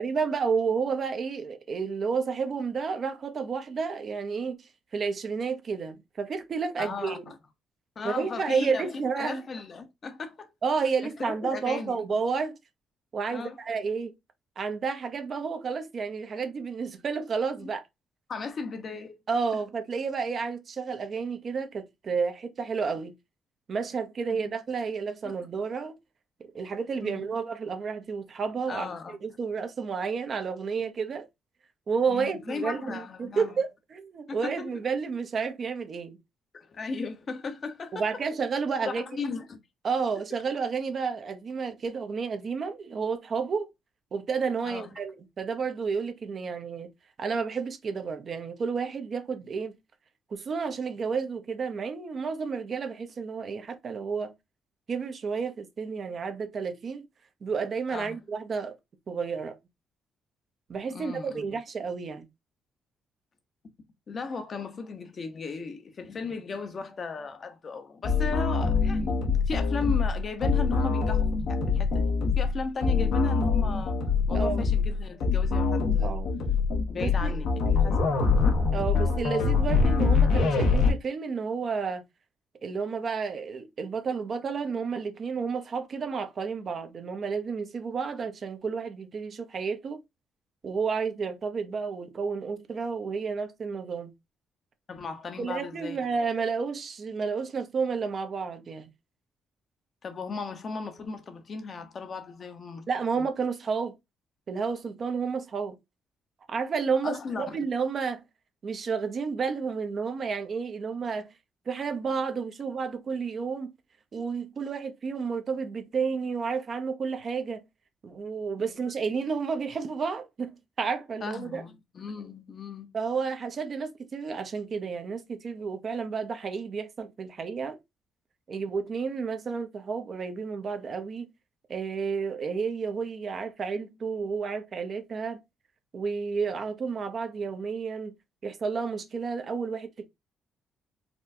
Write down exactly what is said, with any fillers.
تقريبا بقى، وهو بقى ايه اللي هو صاحبهم ده راح خطب واحدة يعني ايه في العشرينات كده، ففي اختلاف اجيال. اه اه فهي بقى هي ففي في لسه اختلاف بقى في ال... اه هي لسه اختلاف في عندها طاقة الاغاني. وباور، وعايزة اه بقى ايه، عندها حاجات بقى، هو خلاص يعني الحاجات دي بالنسبة له خلاص بقى. حماس البداية. اه فتلاقيه بقى ايه قاعدة تشغل اغاني كده، كانت حتة حلوة قوي. مشهد كده هي داخلة، هي لابسة نضارة، الحاجات اللي مم. بيعملوها بقى في الافراح دي واصحابها، وقاعدين اه يرقصوا رقص معين على اغنية كده، وهو مم. واقف زي ما مبلم. احنا بنعمل. واقف مبلم مش عارف يعمل ايه. ايوه. وبعد كده شغلوا بقى اغاني. ضحكينا. اه شغلوا اغاني بقى قديمه كده، اغنيه قديمه هو واصحابه، وابتدى ان هو اه يغني. فده برضو يقول لك ان يعني انا ما بحبش كده برضو، يعني كل واحد ياخد ايه، خصوصا عشان الجواز وكده. مع ان معظم الرجاله بحس ان هو ايه، حتى لو هو كبر شويه في السن يعني عدى ثلاثين، بيبقى دايما عايز اه واحده صغيره. بحس ان ده ما امم بينجحش قوي يعني. لا هو كان المفروض يج- يج- في الفيلم يتجوز واحدة قده، أو بس هو يعني في أفلام جايبينها إن هما بينجحوا في الح- في الحتة دي، وفي أفلام تانية جايبينها إن هما موضوع اه فاشل جدا إنك تتجوزي واحد اه بس بعيد عنك، يعني حاسة. اه بس اللذيذ برضه ان هما كانوا شايفين في الفيلم ان هو اللي هما بقى البطل والبطلة، ان هما الاتنين وهما صحاب كده معطلين بعض، ان هما لازم يسيبوا بعض عشان كل واحد يبتدي يشوف حياته، وهو عايز يرتبط بقى ويكون أسرة، وهي نفس النظام. طب في معطلين بعض الآخر إزاي يعني؟ ما ما لقوش ما لقوش نفسهم إلا مع بعض يعني. طب وهما مش هما المفروض مرتبطين، هيعطلوا بعض إزاي وهما لا ما هما مرتبطين؟ كانوا صحاب في الهوا سلطان، وهما صحاب. عارفة اللي هما الصحاب أصلا. اللي هما مش واخدين بالهم ان هما يعني ايه، اللي هما في حياة بعض وبيشوفوا بعض كل يوم، وكل واحد فيهم مرتبط بالتاني وعارف عنه كل حاجة، وبس مش قايلين ان هما بيحبوا بعض. عارفة اللي هو ده. فاهمة. امم امم فهو شد ناس كتير عشان كده، يعني ناس كتير بيبقوا فعلا بقى ده حقيقي بيحصل في الحقيقة. يبقوا اتنين مثلا صحاب قريبين من بعض قوي، آه، هي وهي عارفة عيلته وهو عارف عيلتها، وعلى طول مع بعض يوميا. يحصل لها مشكلة أول واحد تك-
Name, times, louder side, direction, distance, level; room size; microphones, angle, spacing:
voice 1, 0.0-7.3 8.0-9.4 10.6-12.5 13.1-14.1 14.6-17.8 19.3-23.1 23.7-25.9 26.5-31.2 31.9-36.2 37.9-39.2 39.8-43.7 44.1-46.9 47.2-49.8 50.3-54.3 54.9-57.0 57.4-58.7 59.1-59.5 60.7-62.3 74.3-74.6 76.0-76.4 76.9-77.3 78.7-82.0 82.6-90.0 90.6-94.1 95.4-98.9 102.9-103.9 104.5-105.8 106.5-108.2 108.6-111.3 111.7-113.7 114.1-117.6 118.0-121.6 122.9-127.8 128.5-131.3 131.7-135.4 135.9-138.1 138.4-140.0, right 5 dB, 50° right, 0.7 m, -31 dB
voice 2, 6.8-7.3 8.0-10.5 11.0-12.0 13.3-13.6 17.6-17.7 18.3-19.2 25.2-25.3 27.0-27.3 28.7-29.2 32.1-33.6 34.3-34.7 36.5-38.1 38.8-39.6 44.6-44.9 57.9-58.2 60.9-61.4 64.1-76.2 76.9-78.2 94.9-96.0 100.0-102.9 103.2-103.3 107.0-107.6 118.6-118.7 121.2-122.9, left 4 dB, 45° left, 0.8 m, -36 dB
sound 1, 68.0-80.9, left 4 dB, 80° left, 0.9 m, -24 dB
4.2 x 2.2 x 2.6 m
cardioid pair, 90°, 0 cm